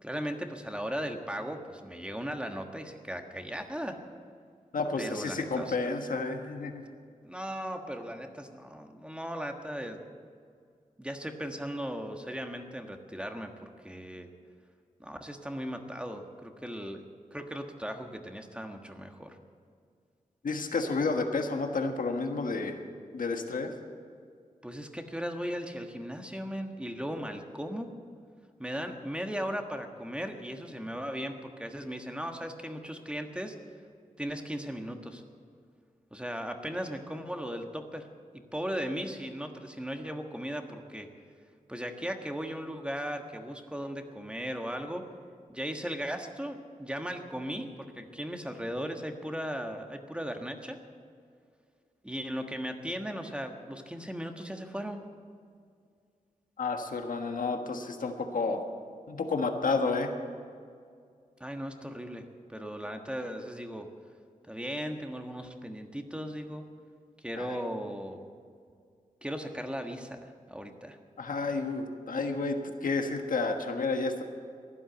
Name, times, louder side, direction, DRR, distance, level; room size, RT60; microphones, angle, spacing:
voice 1, 0.0-4.0 5.0-6.0 7.2-10.0 11.0-14.3 15.0-17.0 17.3-19.4 24.6-27.9 28.6-33.5 34.2-35.2 36.1-38.1 38.5-41.1 41.7-45.1 45.5-50.8 52.0-55.1 61.4-63.9 64.5-66.7 67.2-68.2 69.2-71.0, equal, 5° right, 5 dB, 1.4 m, -37 dB
voice 2, 4.7-6.8 20.4-22.8 23.1-23.7 56.6-58.6 59.1-60.1 67.4-67.6 71.2-74.2, left 3 dB, 70° left, 4 dB, 1.5 m, -31 dB
15.0 x 11.5 x 8.1 m, 2.2 s
wide cardioid pair, 80°, 14 cm